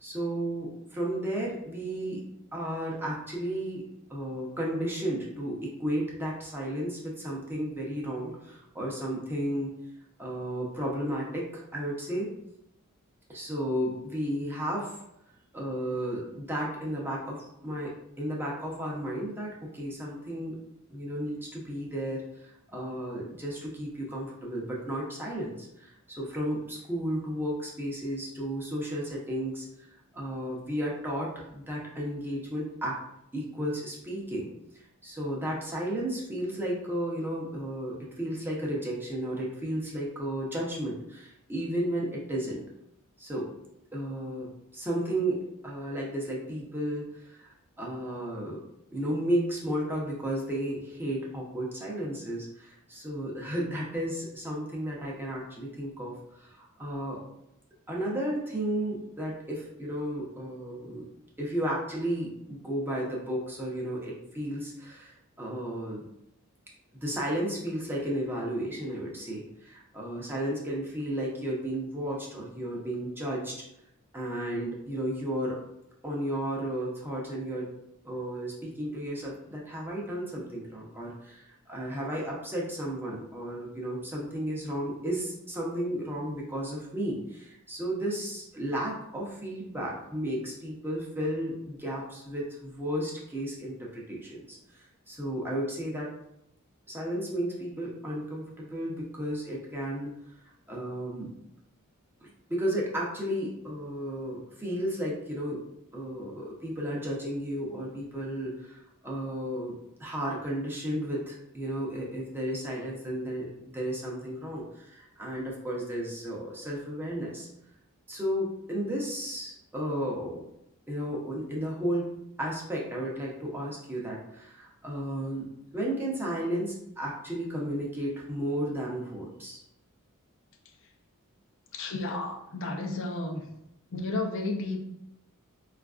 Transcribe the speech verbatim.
So from there, we are actually uh, conditioned to equate that silence with something very wrong or something uh, problematic, I would say. So we have uh, that in the back of my in the back of our mind, that okay, something you know needs to be there uh, just to keep you comfortable, but not silence. So from school to workspaces to social settings, uh, we are taught that engagement act equals speaking. So that silence feels like uh, you know uh, it feels like a rejection, or it feels like a judgment, even when it isn't. So uh, something uh, like this, like people uh, you know make small talk because they hate awkward silences. So that is something that I can actually think of. uh, Another thing, that if you know um, if you actually go by the books, or you know it feels uh, the silence feels like an evaluation, I would say. Uh, silence can feel like you're being watched, or you're being judged, and you know you're on your uh, thoughts, and you're uh, speaking to yourself, that have I done something wrong, or uh, have I upset someone, or you know something is wrong, is something wrong because of me. So this lack of feedback makes people fill gaps with worst case interpretations. So I would say that silence makes people uncomfortable because it can um, because it actually uh, feels like you know uh, people are judging you, or people uh, are conditioned with you know if, if there is silence, then there, there is something wrong. And of course there's uh, self-awareness. So in this uh, you know in in the whole aspect, I would like to ask you that um, when can silence actually communicate more than words? Yeah, that is a, you know, very deep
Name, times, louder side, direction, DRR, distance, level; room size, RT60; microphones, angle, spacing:
voice 1, 0.0-2.2 2.5-3.8 4.1-9.7 10.2-12.3 13.3-15.0 15.5-20.5 20.9-29.6 30.1-33.0 33.3-34.5 34.7-42.6 43.2-43.5 43.9-44.5 44.7-47.5 47.8-48.6 48.9-57.2 57.9-61.0 61.4-66.1 66.9-73.5 74.1-75.6 76.0-77.7 78.0-96.1 96.9-100.1 100.7-101.3 102.2-105.6 105.9-117.5 118.1-120.4 120.9-129.6, right 1 dB, 10° right, -4 dB, 0.6 m, -33 dB
voice 2, 131.7-133.5 133.9-134.8, left 2 dB, 60° left, 1 dB, 0.5 m, -32 dB
4.4 x 2.4 x 2.3 m, 0.81 s
head